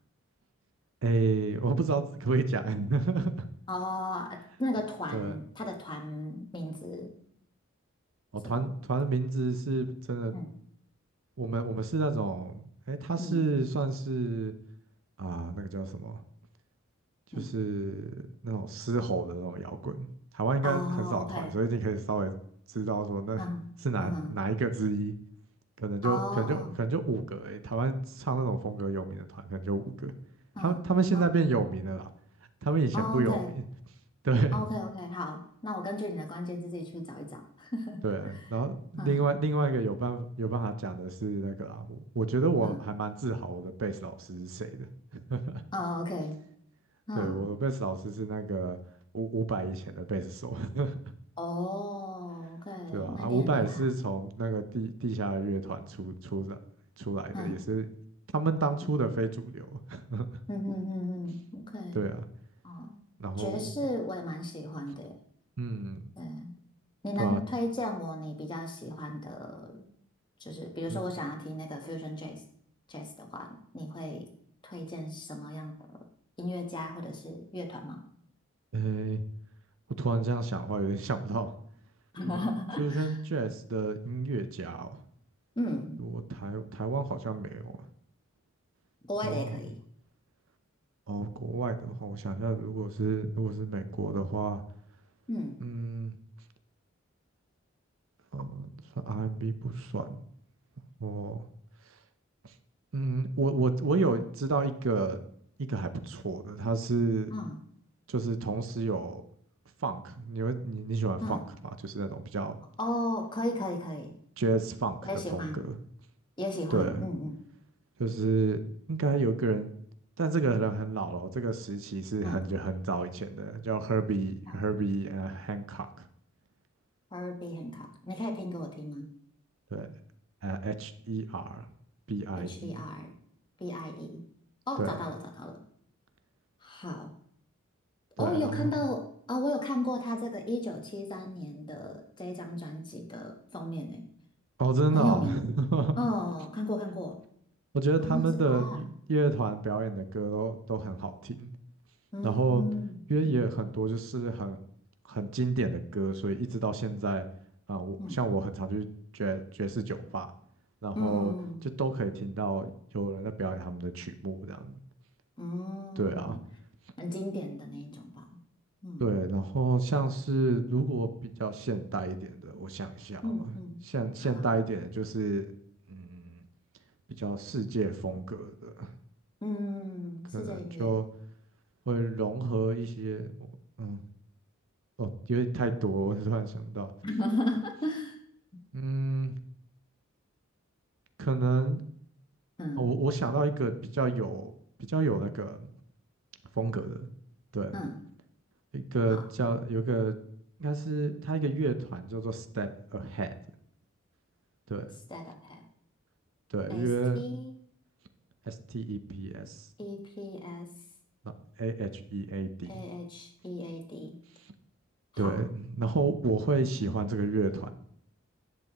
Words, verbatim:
哎，我不知道可不可以讲。哦，那个对，团，它的团名字我是，团团的名字是真的，嗯我们我们是那种，哎，它嗯是算是啊、那个叫什么，就嗯，是那种嘶吼的那种摇滚，台湾应该很少哦团，所以，OK，你可以稍微知道说那嗯是哪哪一嗯，个之一，可能就可能就可哦，能就五个诶，台湾唱那种风格有名的团可能就五个，他他们嗯嗯，现在变有名了啦，他们以前不哦有名，对，OK，OK OK，好，那我根据你的关键字自己去找一找。对，然后另外嗯另外一个有办有办法讲的是那个啊，我我觉得我还嗯，蛮自豪我的贝斯老师是谁的，哦，OK，对，我的嗯，贝斯老师是那个五五百以前的贝斯手。哦，OK，对吧？啊，那你伍佰是很厉害。从那个地地下的乐团出出的出来的，也嗯是他们当初的非主流。嗯嗯嗯嗯，OK，对啊，哦，爵然后士我也蛮喜欢的耶。嗯，对，你对啊，能推荐我你比较喜欢的，就是比如说我嗯，想要听那个 fusion jazz jazz 的话，你会推荐什么样的音乐家或者是乐团吗？诶，我突然这样想的话，有点想不到 fusion jazz 的音乐家哦，嗯，我台台湾好像没有啊。国外的也可哦以。哦，国外的话，我想一下，如果是如果是美国的话，嗯嗯，呃，算 R and B 不算哦。嗯，我我我有知道一个一个还不错的，他是嗯就是同时有 funk，你会你你喜欢 funk 嗯，吗？就是那种比较 哦，可以可以可以，jazz funk 我也的风格。喜欢，也喜欢。对，嗯嗯就是应该有个人，但这个人很老了，这个时期是很久嗯很早以前的，叫 Herbie 嗯 Herbie 呃 Hancock，，Herbie Hancock，你可以听给我听吗对，呃 H E R B I ？H E E，R B I E，哦，找对到了找到了。好，对，哦，有看然后到哦，我有看过他这个一九七三年的这一张专辑的封面呢，哦真的很有名。哦，哦，看过看过，我觉得他哦，是他们的啊，乐团表演的歌都都很好听，然后因为嗯也有很多就是很很经典的歌，所以一直到现在啊、我像嗯我很常去爵爵士酒吧，然后就嗯都可以听到有人在表演他们的曲目这样。对啊，嗯，很经典的那一种吧。对，嗯然后像是如果比较现代一点的，我想一下哦，嗯嗯，现现代一好，点的就是嗯比较世界风格的，嗯，可世界能就音乐，会融合一些嗯哦，因为太多，我突然想不到。嗯，可能哦我嗯我想到一个比较有比较有那个风格的，对，嗯，一个好，叫有个应该是他一个乐团叫做 Step Ahead，对 Step Ahead，S 对，因为 T S T E P S E P S 啊 A H E A D，A H E A D，对，好，然后我会喜欢这个乐团，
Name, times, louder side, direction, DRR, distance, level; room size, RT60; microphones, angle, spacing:
voice 1, 1.0-3.5 5.1-5.4 8.3-10.4 11.4-14.5 15.2-16.2 17.3-18.1 18.4-20.1 20.3-22.3 22.7-23.4 23.8-25.1 25.8-30.1 30.6-32.1 32.6-33.4 34.2-34.6 38.0-45.6 47.1-48.8 49.1-51.0 52.9-56.6 57.0-57.8 58.3-60.3 61.9-62.2 63.2-63.7 65.6-66.0 67.2-67.4 70.9-71.0 78.7-79.2 80.0-81.5 82.8-85.0 86.0-87.9 89.2-89.6 91.1-94.6 95.6-96.2 98.3-98.7 99.1-100.2 101.0-101.4 102.9-105.2 105.6-107.3 108.1-109.2 109.8-111.4 111.8-112.6 114.4-115.0 115.3-115.8 116.7-116.9 118.0-118.6 118.9-119.7 120.2-126.1 129.7-129.9 130.4-131.7 132.1-132.8 134.8-135.0 138.2-138.7 144.6-145.9 147.7-151.5 152.2-152.6 153.1-154.6 155.1-157.3 157.7-158.9 159.1-160.3 160.8-161.3 161.8-164.8 166.0-166.4 169.0-173.5 173.8-175.5 175.9-176.4 177.2-178.9 180.3-181.1 181.9-183.3 183.8-184.0 185.0-186.9 188.7-189.4 191.2-191.8 192.8-194.5 194.9-195.7 196.6-197.1 197.5-197.7 198.7-200.1 200.6-203.3 204.7-204.9 206.5-207.2 208.5-209.6 211.2-212.8 215.2-217.7, right 3 dB, 75° right, 11 dB, 0.7 m, -30 dB
voice 2, 3.7-7.1 8.5-8.6 10.3-10.5 13.2-13.4 17.3-17.5 20.6-21.5 23.4-23.7 24.0-24.3 26.0-26.8 30.5-30.8 31.1-31.3 32.9-33.5 34.5-38.5 39.0-39.2 42.6-42.8 45.7-46.4 47.1-47.4 51.4-53.8 57.3-57.6 60.5-62.0 62.6-62.9 63.4-65.1 66.2-66.5 67.0-69.8 70.4-72.4 72.9-74.3 74.6-76.0 76.4-78.0 82.1-83.2 85.6-86.0 89.1-89.8 95.3-95.6 107.3-107.6 111.2-111.4 112.8-114.1 115.0-115.6 116.4-117.3 122.2-122.4 124.5-124.6 127.1-129.1 132.4-133.1 133.6-134.2 134.7-135.6 136.6-137.1 138.2-144.0 144.9-145.4 146.0-147.2 148.0-148.8 152.1-152.9 153.2-153.4 158.0-158.2 160.9-161.6 165.4-166.4 167.0-168.3 168.8-169.0 173.2-173.8 174.2-174.5 179.4-181.0 187.0-188.2 192.6-192.9 197.7-198.0 199.1-199.2 205.1-205.6 206.7-206.9 207.1-207.5 209.8-210.8 212.6-214.2 215.1-215.4 216.6-217.0, left 1 dB, 20° left, 4 dB, 1.2 m, -35 dB
11.0 x 7.9 x 3.0 m, 0.64 s
head